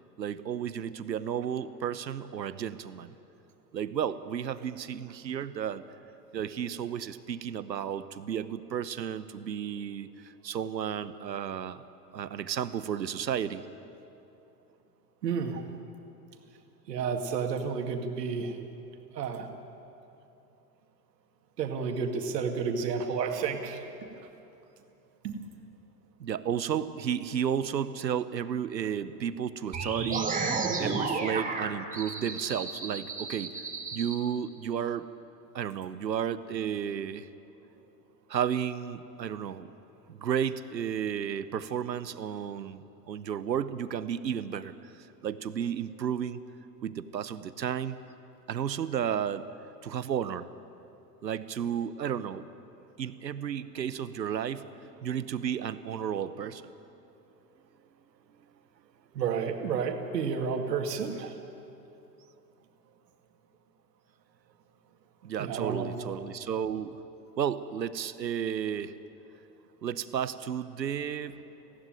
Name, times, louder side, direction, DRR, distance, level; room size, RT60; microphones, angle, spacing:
voice 1, 0.2-3.1 3.7-5.8 6.3-11.8 12.1-13.6 26.2-33.6 33.9-35.1 35.5-37.3 38.3-39.7 40.1-46.4 46.8-48.0 48.5-49.5 49.8-50.5 51.2-52.5 53.0-56.7 65.2-67.0 67.4-69.0 69.8-71.4, right 8 dB, 85° right, 14 dB, 1.0 m, -33 dB
voice 2, 15.2-15.6 16.9-18.6 19.1-19.5 21.6-23.9 25.2-25.4 59.1-61.3 65.4-65.9, right 6 dB, 70° right, 4 dB, 2.4 m, -31 dB
strange alien sound, 29.7-34.1, right 4 dB, 15° right, 2.4 m, -32 dB
19.5 x 16.0 x 9.2 m, 2.8 s
hypercardioid pair, 90°, 49 cm